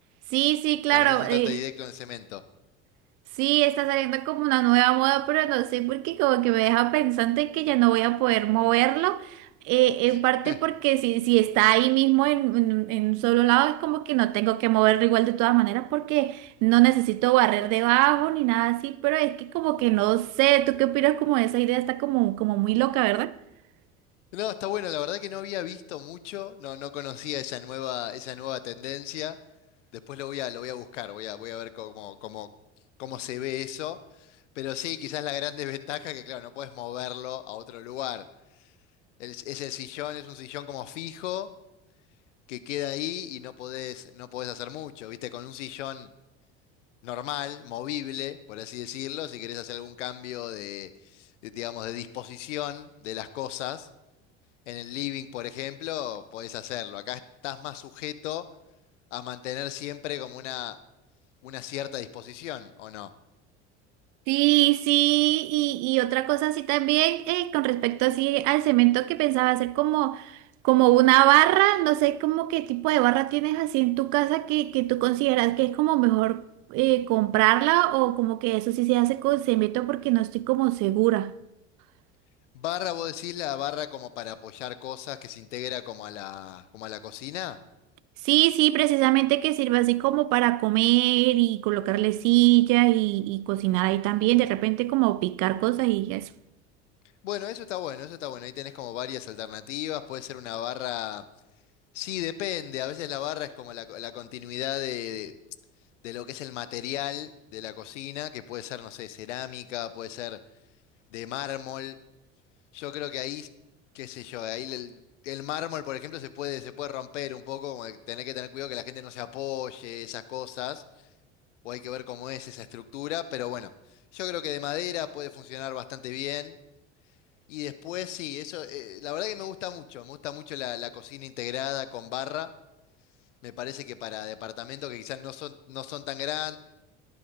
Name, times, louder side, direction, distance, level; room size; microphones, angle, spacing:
voice 1, 0.3-1.6 3.4-23.4 64.3-70.3 70.6-76.4 76.7-81.3 88.2-96.3, right 19 dB, 55° right, 0.5 m, -22 dB
voice 2, 0.9-2.4 10.4-10.6 24.3-29.4 29.9-32.5 33.0-38.3 39.2-41.5 42.5-46.1 47.0-53.9 54.7-58.5 59.1-60.8 61.4-63.1 82.5-87.6 97.2-101.2 101.9-105.3 106.0-110.4 111.1-112.0 112.7-113.5 113.9-120.8 121.6-123.7 124.1-126.6 127.5-132.5 133.4-136.6, left 12 dB, 85° left, 0.6 m, -35 dB
11.0 x 9.5 x 3.9 m
hypercardioid pair, 75°, 36 cm